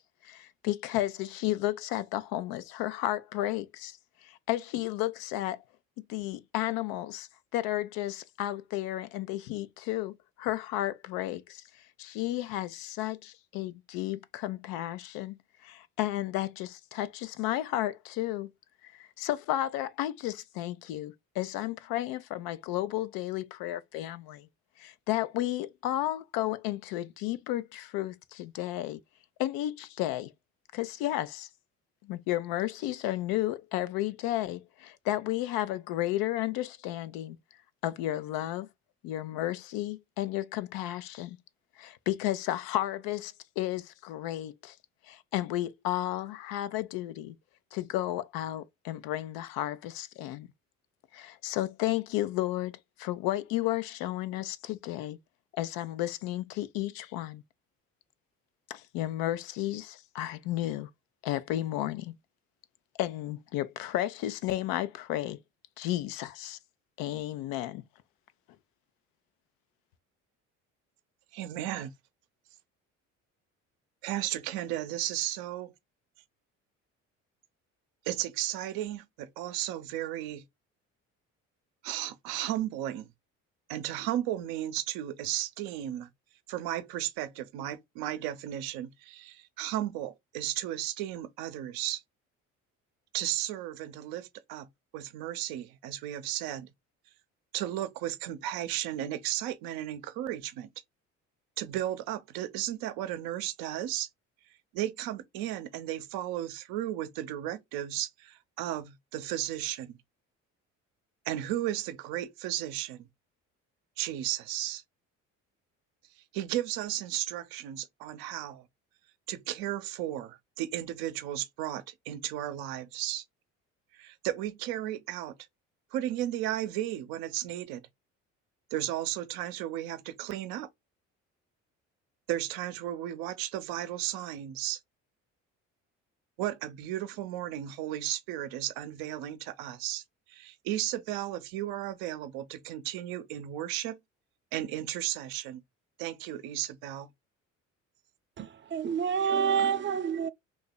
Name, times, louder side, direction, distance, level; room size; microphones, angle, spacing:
voice 1, 0.2-4.0 4.2-5.6 6.1-11.6 12.0-15.4 15.6-18.5 18.8-24.5 24.8-29.0 29.4-30.3 30.7-31.5 32.0-37.4 37.8-38.7 39.0-41.4 41.8-44.8 45.1-47.4 47.7-50.5 51.1-52.7 53.0-55.2 55.6-57.4 58.7-60.9 61.2-62.1 63.0-65.4 65.8-66.6 67.0-67.8, left 14 dB, 65° left, 0.5 m, -33 dB
voice 2, 71.3-71.9 74.0-75.7 78.0-80.4 81.8-83.1 83.7-86.1 86.5-92.0 93.1-94.7 94.9-96.7 97.5-100.7 101.6-104.1 104.7-110.0 111.3-113.1 114.0-114.8 116.3-118.6 119.3-123.2 123.9-125.4 125.9-127.9 128.7-130.7 132.3-134.8 136.4-144.0 144.5-145.6 146.0-147.1, right 13 dB, 70° right, 0.7 m, -34 dB
voice 3, 148.4-150.3, right 7 dB, 30° right, 0.5 m, -28 dB
2.8 x 2.4 x 3.8 m
hypercardioid pair, 60°, 38 cm